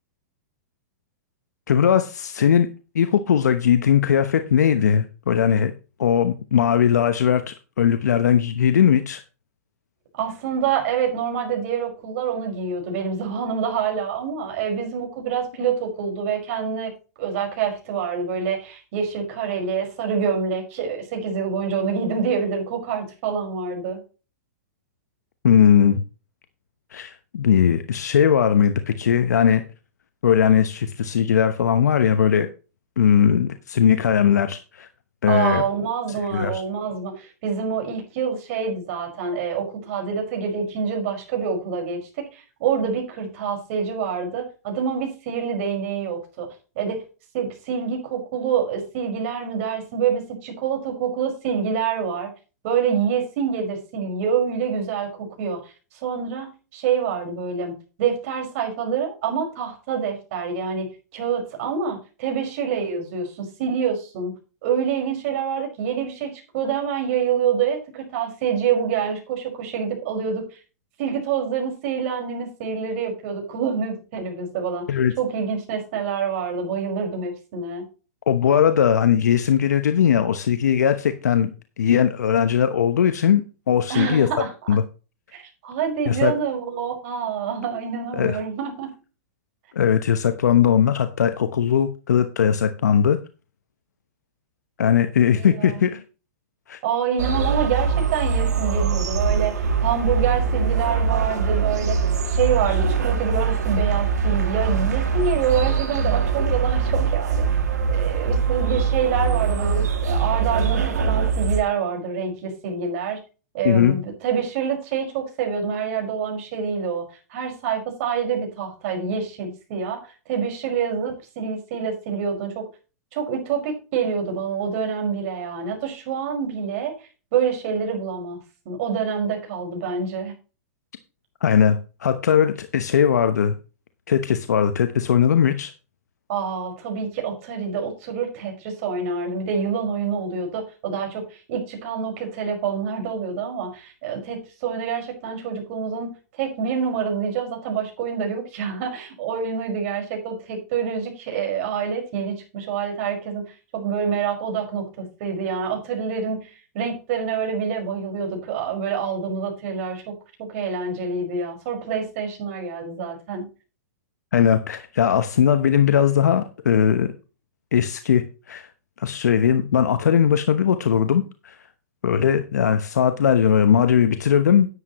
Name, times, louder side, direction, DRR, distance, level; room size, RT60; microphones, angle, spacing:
voice 1, 1.7-2.7 2.9-5.7 6.0-9.2 25.4-26.0 26.9-29.6 30.2-32.5 33.0-34.9 35.2-35.6 36.3-36.6 74.9-75.1 78.3-81.5 81.8-84.3 84.7-84.8 86.1-86.3 88.1-88.4 89.7-93.2 94.8-96.0 96.7-96.8 113.6-114.0 131.4-133.6 134.1-135.7 164.3-167.1 167.7-168.7 169.0-171.6 172.0-174.7, left 8 dB, 80° left, 9 dB, 0.9 m, -19 dB
voice 2, 10.2-16.9 17.2-24.0 35.2-46.5 46.8-47.0 47.3-52.3 52.6-55.6 56.0-57.7 58.0-60.9 61.1-64.3 64.6-70.5 71.0-74.9 75.2-77.8 83.9-84.5 85.3-88.9 95.3-95.8 96.8-102.0 102.3-107.5 107.9-113.2 113.5-117.0 117.3-122.7 123.1-126.9 127.3-128.4 128.7-130.3 136.3-146.1 146.4-153.4 153.7-156.5 156.7-160.1 160.4-163.5, right 6 dB, 55° right, 3 dB, 5.3 m, -26 dB
sound 1, 97.2-111.6, right 6 dB, 85° right, 2.4 m, -22 dB
11.0 x 9.7 x 3.0 m, 0.33 s
hypercardioid pair, 120°, 9 cm